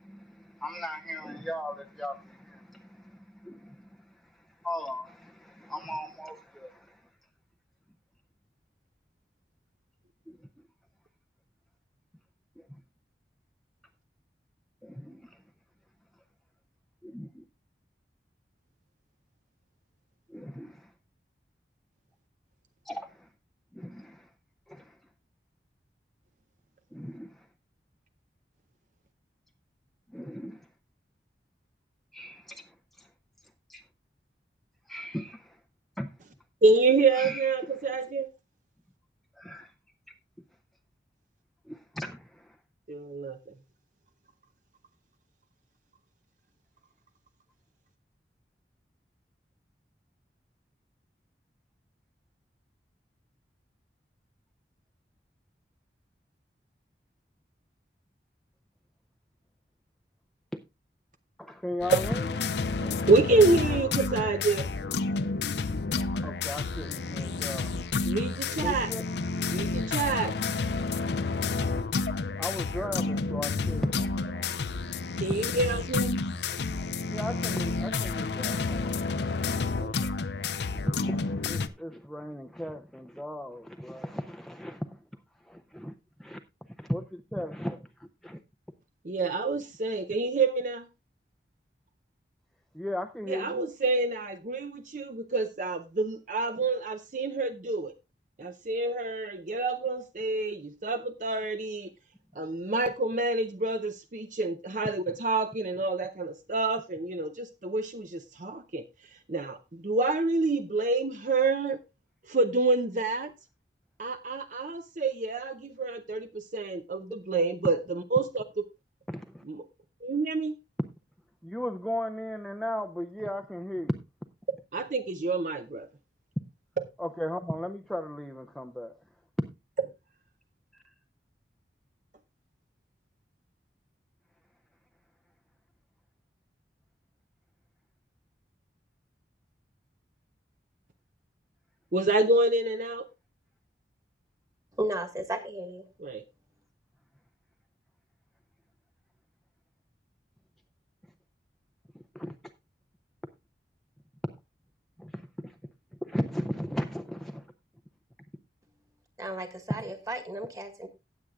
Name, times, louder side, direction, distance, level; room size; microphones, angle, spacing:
voice 1, 0.0-3.9 4.6-7.0 10.3-10.4 14.8-15.4 17.0-17.4 20.3-20.9 22.9-23.3 23.7-24.3 24.7-24.9 26.9-27.3 30.1-30.6 32.1-32.6 33.0-33.1 33.7-33.8 34.9-35.6 36.0-36.1 37.1-37.5 39.4-39.7 41.7-42.6 61.4-62.6 66.2-67.8 68.6-69.0 72.4-73.9 74.2-74.6 77.1-79.1 80.7-85.0 85.5-85.9 86.2-86.4 86.8-87.9 88.2-88.4 92.7-93.6 117.0-117.8 119.1-119.4 121.4-123.9 127.0-128.9 152.1-152.3 155.0-155.5 156.0-157.4, equal, ahead, 0.5 m, -37 dB
voice 2, 36.6-38.3 42.9-43.4 62.8-64.7 68.0-68.9 69.5-70.3 75.2-76.1 79.8-79.9 89.0-90.9 93.3-97.9 98.4-101.9 102.4-108.9 109.3-111.8 112.3-113.3 114.0-118.4 119.5-119.6 120.0-120.5 124.7-125.9 141.9-143.1 146.0-146.2, right 3 dB, 45° right, 0.6 m, -27 dB
sound 1, 61.8-81.7, left 4 dB, 80° left, 0.6 m, -30 dB
voice 3, 144.7-145.8 159.2-160.9, right 1 dB, 20° right, 1.6 m, -34 dB
18.5 x 7.8 x 2.3 m
head